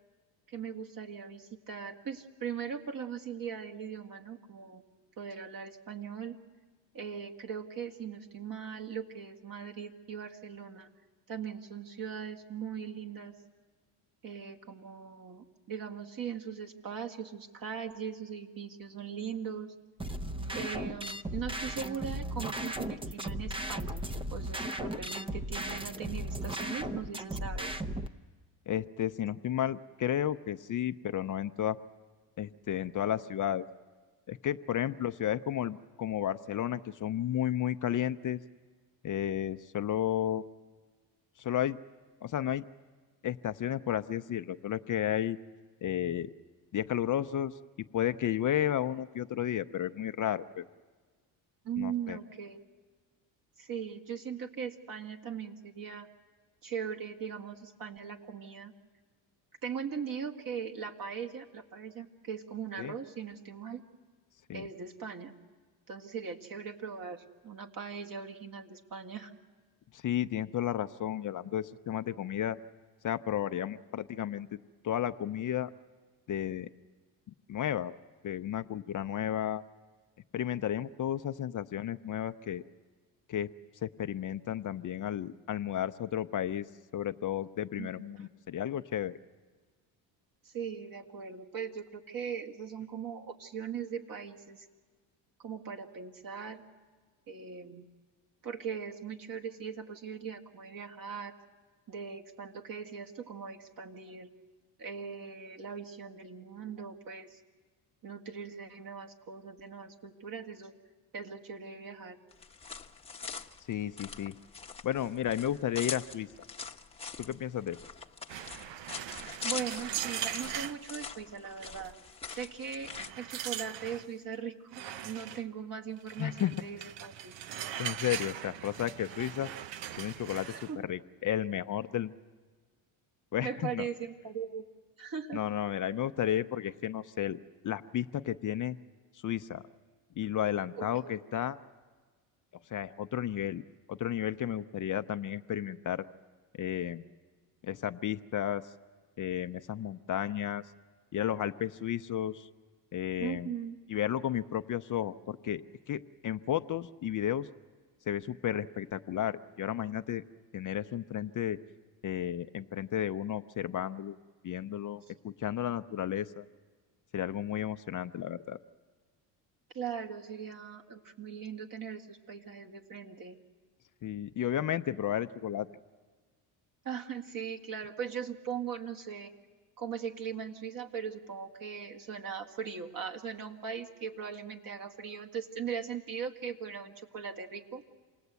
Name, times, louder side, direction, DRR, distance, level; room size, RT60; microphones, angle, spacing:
voice 1, 0.5-4.8 5.2-6.4 6.9-10.9 11.3-13.3 14.2-19.7 20.5-27.8 51.6-52.6 53.6-56.1 56.6-58.7 59.6-63.8 64.5-65.4 65.9-69.3 87.8-88.3 90.5-94.7 95.4-96.6 97.3-97.9 98.4-101.3 101.9-104.3 104.8-107.4 108.0-110.7 111.1-112.2 119.4-122.0 122.3-127.3 130.4-130.9 133.4-134.6 135.0-135.4 140.8-141.2 153.2-153.8 169.7-173.4 176.8-179.3 179.8-187.8, right 7 dB, 45° right, 2 dB, 2.0 m, -40 dB
sound 1, 20.0-28.1, right 1 dB, 10° right, 0.7 m, -36 dB
voice 2, 28.7-31.8 32.4-33.7 34.3-38.4 39.0-40.4 41.4-41.8 42.2-42.6 43.2-45.4 45.8-46.3 46.7-47.5 47.9-50.7 51.8-52.2 62.8-62.9 64.5-64.6 69.9-72.6 73.0-74.5 74.8-75.7 76.3-76.7 77.5-77.9 78.2-79.6 80.3-82.6 83.3-83.5 83.8-86.6 86.9-89.2 113.7-114.3 114.8-116.3 117.2-117.8 126.2-126.5 127.8-129.5 130.0-130.5 130.8-132.1 133.3-133.8 135.3-138.8 139.2-139.6 140.2-141.6 142.7-143.6 143.9-146.0 146.6-147.0 147.6-148.6 149.2-150.6 151.1-152.5 152.9-153.5 153.9-155.6 155.9-157.5 158.1-160.2 160.5-161.6 162.0-164.2 164.4-166.5 167.1-168.6 174.0-175.7, left 11 dB, 40° left, 10 dB, 0.6 m, -32 dB
sound 2, 112.3-123.1, left 5 dB, 10° left, 1.0 m, -43 dB
sound 3, 118.3-120.8 121.6-121.9 122.3-122.4 122.9-124.1 124.7-125.4 126.1-130.7, right 10 dB, 65° right, 0.8 m, -40 dB
28.0 x 19.0 x 8.2 m, 1.4 s
supercardioid pair, 90°, 47 cm